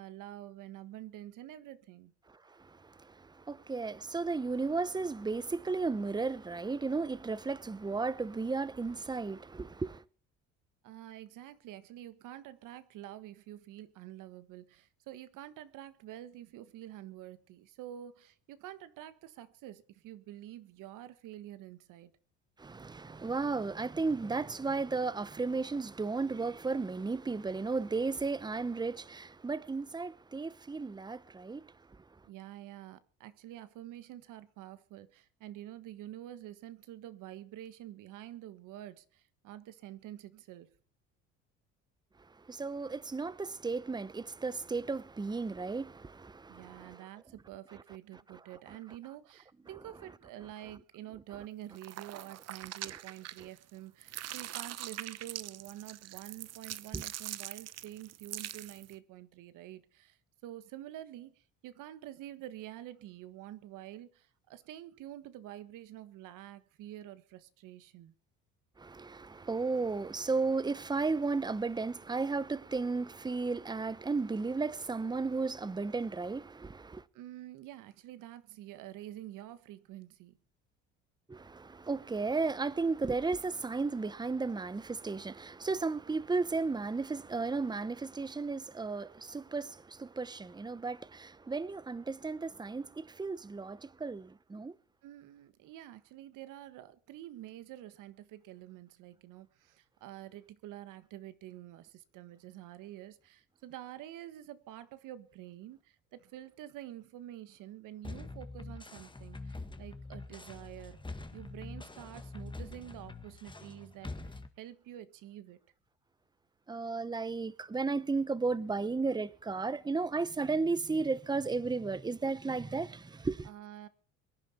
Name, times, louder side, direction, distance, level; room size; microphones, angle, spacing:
voice 1, 0.0-2.1 10.8-22.1 32.2-40.7 46.5-68.1 77.1-80.4 95.0-111.0 111.3-115.6 123.4-123.9, right 13 dB, 70° right, 1.5 m, -48 dB
voice 2, 2.4-10.0 22.6-32.0 42.4-47.1 47.7-47.8 48.3-48.4 48.7-48.8 56.9-57.0 68.8-77.0 81.3-94.7 116.7-123.5, right 4 dB, 15° right, 0.8 m, -34 dB
sound 1, 51.8-53.7 54.0-58.9, right 13 dB, 50° right, 0.8 m, -43 dB
sound 2, 108.0-114.5, left 3 dB, 15° left, 1.8 m, -45 dB
23.5 x 10.5 x 4.3 m
supercardioid pair, 80°, 33 cm